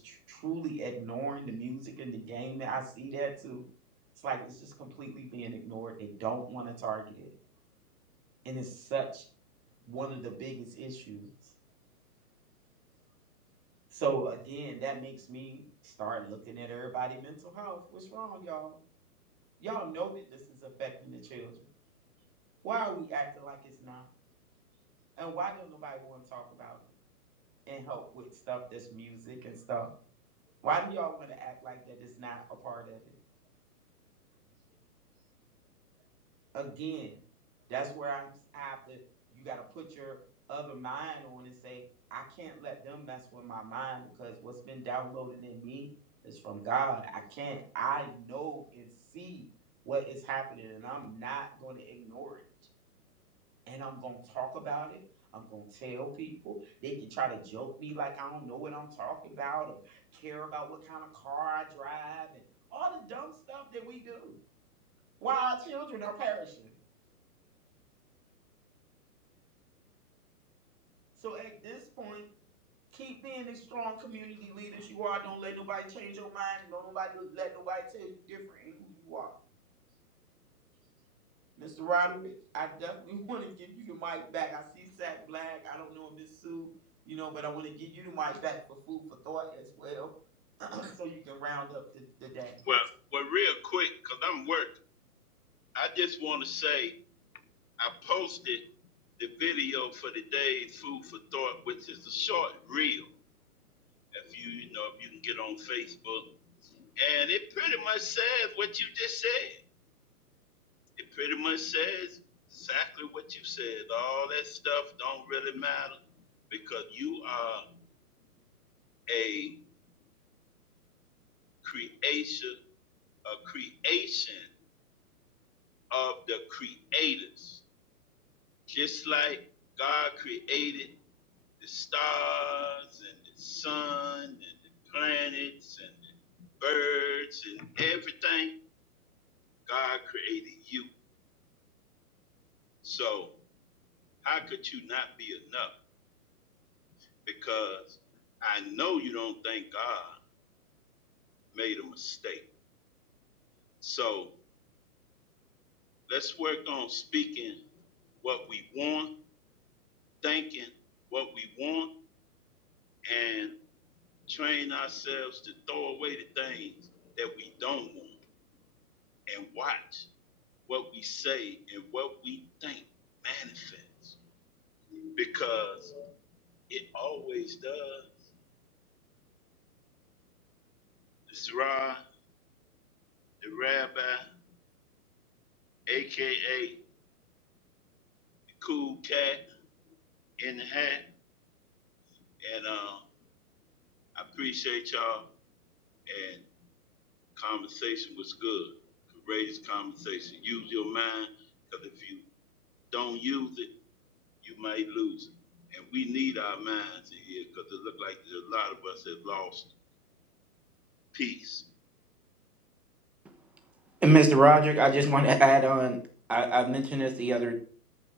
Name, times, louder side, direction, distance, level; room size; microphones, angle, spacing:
voice 1, 0.0-3.6 4.2-7.3 8.4-9.3 9.9-11.3 13.9-18.8 19.6-21.5 22.6-24.1 25.2-26.8 27.7-29.9 30.6-33.0 36.5-37.2 37.7-39.0 39.3-40.2 40.5-41.8 42.1-45.9 46.2-48.9 49.1-49.4 49.9-52.4 53.7-55.0 55.3-62.4 62.7-64.4 65.2-66.7 71.2-72.3 72.9-79.3 81.6-86.7 87.1-90.1 90.6-92.5, right 5 dB, 20° right, 4.0 m, -38 dB
voice 2, 93.1-94.7 95.7-96.9 97.8-98.6 99.2-103.1 104.1-106.2 107.0-109.6 111.0-112.2 112.5-116.0 116.5-117.7 119.1-119.5 121.6-122.6 123.2-124.5 125.9-127.6 128.7-129.4 129.8-130.9 131.6-134.5 134.9-136.1 136.6-138.5 139.7-140.8 142.8-143.3 144.2-145.7 147.4-148.0 148.4-150.2 151.5-152.4 153.8-154.3 156.1-157.6 158.2-159.1 160.2-160.7 161.1-161.9 163.0-163.5 164.3-166.9 167.2-168.1 169.3-170.1 170.7-172.8 173.2-174.2 174.9-176.1 176.7-178.1 181.3-182.1 183.4-184.3 185.9-186.8 188.6-189.6 190.4-191.0 192.4-193.0 194.1-195.3 196.1-196.4 197.4-198.7 199.3-201.3 201.7-202.2 202.9-203.7 204.4-205.3 205.7-209.6 211.1-211.6, left 7 dB, 65° left, 1.6 m, -33 dB
voice 3, 214.0-216.0 216.3-217.6, right 2 dB, 5° right, 0.9 m, -22 dB
13.5 x 7.0 x 7.9 m
hypercardioid pair, 155°, 47 cm